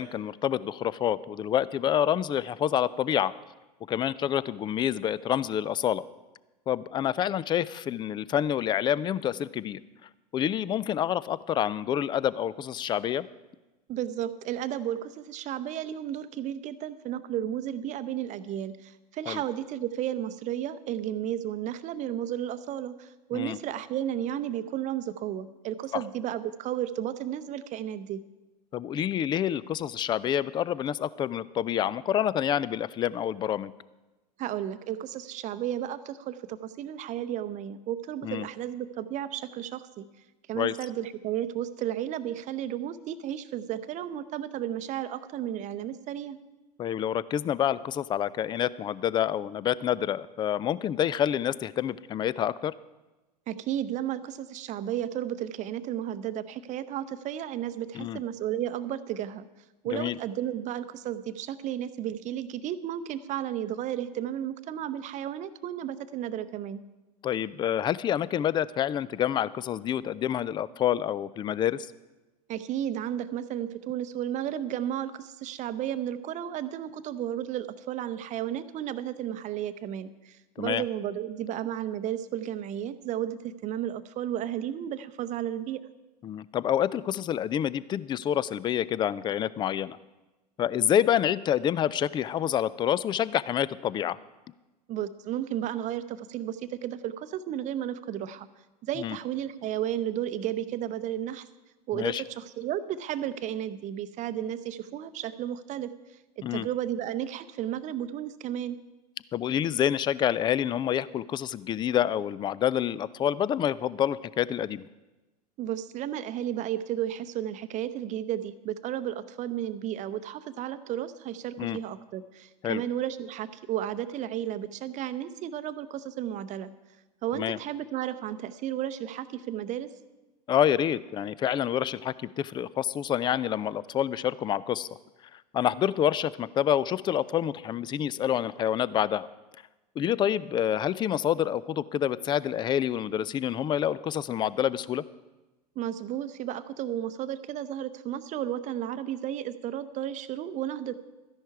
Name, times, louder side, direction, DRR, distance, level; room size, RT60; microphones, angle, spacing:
voice 1, 0.0-3.3 3.9-6.0 6.7-9.8 10.3-13.3 19.3-19.4 23.3-23.6 25.9-26.0 28.7-33.7 38.2-38.5 40.5-40.8 46.8-52.7 57.9-58.2 59.9-60.1 67.2-71.9 80.6-80.8 86.2-90.0 90.6-94.2 99.0-99.2 101.9-102.2 106.4-106.7 109.3-114.8 121.6-121.8 122.6-122.8 127.3-127.6 130.5-134.9 135.3-139.3 140.0-145.0, left 10 dB, 20° left, 19 dB, 0.4 m, -27 dB
voice 2, 13.9-28.2 34.4-40.0 40.5-46.4 53.5-59.4 59.8-66.8 72.5-85.8 94.9-98.5 98.8-101.5 101.9-105.9 106.4-108.8 115.6-126.7 127.2-129.9 145.8-151.0, right 11 dB, 35° right, 13 dB, 0.7 m, -33 dB
13.5 x 10.5 x 4.7 m, 1.1 s
hypercardioid pair, 90°, 21 cm